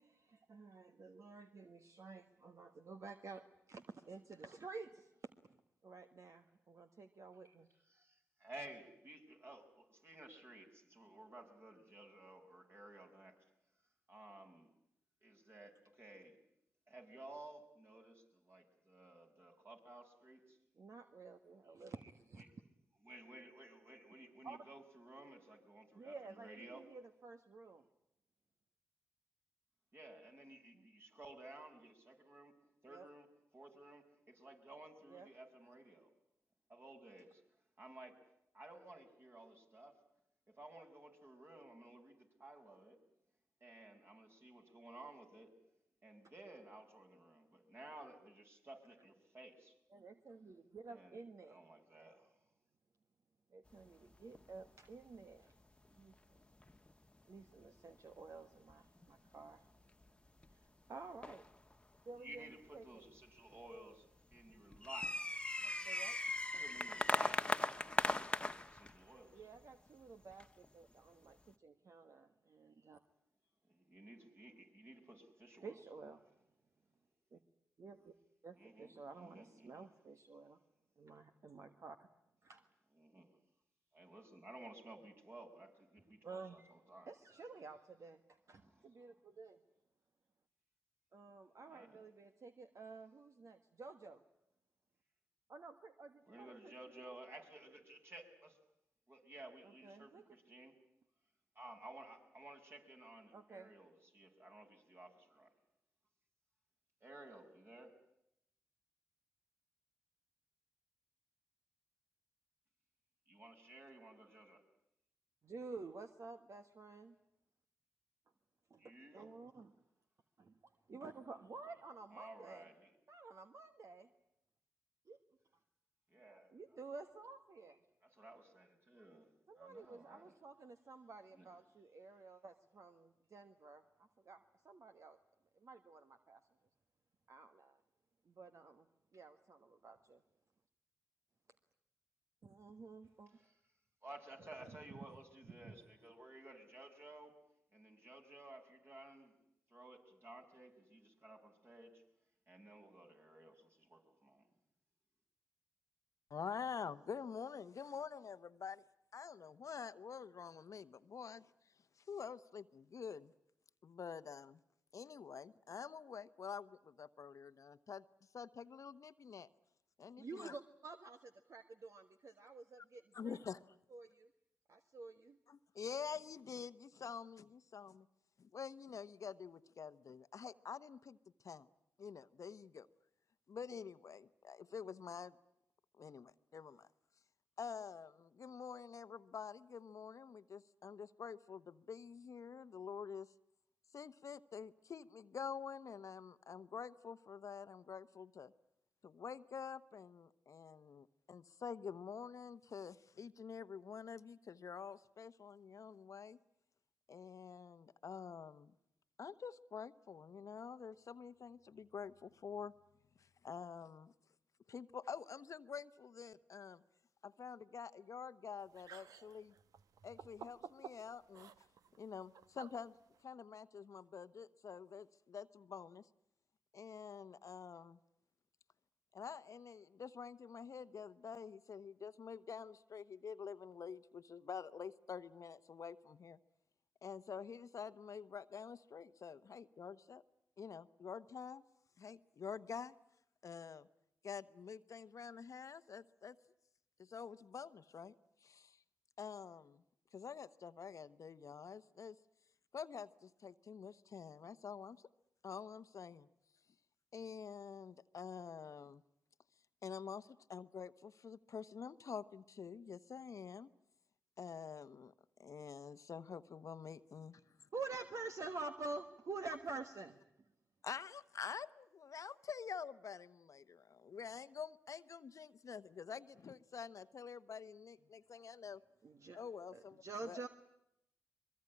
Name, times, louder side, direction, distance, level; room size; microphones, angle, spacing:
voice 1, 0.0-5.1 5.8-7.7 20.8-22.4 24.4-24.6 26.0-27.8 30.7-30.8 32.9-33.1 35.1-35.3 44.4-44.6 49.9-51.6 53.5-55.5 56.0-56.2 57.3-59.7 60.5-60.6 60.9-61.4 62.0-62.9 65.8-66.2 69.3-73.0 75.6-76.2 77.3-77.4 77.8-78.1 78.4-80.6 81.0-82.1 82.4-82.6 86.2-86.7 87.1-89.6 91.1-94.2 95.5-96.7 97.1-97.2 99.8-100.2 103.3-103.7 115.4-117.1 118.7-118.8 119.1-119.7 120.9-122.6 123.1-124.1 125.1-125.2 126.5-127.8 129.5-134.4 134.6-135.2 135.6-136.4 137.3-137.8 138.2-138.9 139.1-140.2 142.4-143.3 145.5-145.7 170.2-173.4 173.9-174.3 174.7-175.4 267.7-270.2 279.0-279.4 279.7-280.5, right 3 dB, 55° right, 1.6 m, -51 dB
voice 2, 7.8-13.4 14.1-14.7 15.2-16.4 16.9-20.6 22.3-22.5 23.0-26.9 29.9-32.6 32.8-33.3 33.5-36.1 36.7-37.4 37.8-38.2 38.5-40.0 40.5-43.0 43.6-45.6 46.0-49.8 50.9-51.2 51.5-52.3 62.2-65.2 65.6-65.9 66.5-67.5 68.5-69.5 73.7-76.1 78.6-79.9 82.9-83.3 83.9-87.1 88.6-89.2 91.7-92.0 96.2-98.6 99.1-100.8 101.5-105.5 107.0-108.0 113.3-114.6 118.8-119.3 122.1-122.9 126.1-126.5 128.0-129.3 129.6-130.3 131.3-131.5 143.3-143.6 144.0-147.4 147.7-149.3 149.7-152.0 152.5-154.5, right 1 dB, 40° right, 6.6 m, -56 dB
sound 1, 54.1-54.5 54.7-54.8 55.5-55.6 56.4-56.9 57.5-57.9 58.6-59.4 60.0-60.1 60.4-60.5 61.2-61.8 62.4-62.5 63.1-63.2 63.4-63.8 64.3-69.0 69.5-69.6 70.3-70.7, left 2 dB, 15° left, 1.3 m, -38 dB
voice 3, 156.3-158.8 159.1-161.5 162.1-163.3 163.8-164.6 164.9-168.0 168.3-169.5 170.0-170.6 173.1-173.6 175.5-178.1 178.4-181.2 181.4-181.7 182.0-182.9 183.5-185.4 186.0-186.9 187.6-193.3 193.9-198.5 199.0-206.4 207.1-208.7 209.2-212.7 213.2-214.1 214.7-216.8 217.2-219.5 220.0-221.5 222.0-222.9 223.2-226.1 226.7-228.0 229.1-236.4 237.0-240.2 240.6-241.6 242.0-242.9 243.4-243.9 244.2-246.4 247.0-248.1 248.4-248.8 249.2-249.8 250.1-252.1 252.7-255.0 255.4-256.3 257.1-259.0 259.8-263.7 264.4-265.1 265.4-267.4 270.8-278.8 279.3-280.5, left 6 dB, 60° left, 0.9 m, -48 dB
sound 2, 218.6-223.2, right 7 dB, 75° right, 1.0 m, -55 dB
23.5 x 22.5 x 9.9 m
supercardioid pair, 45°, 6 cm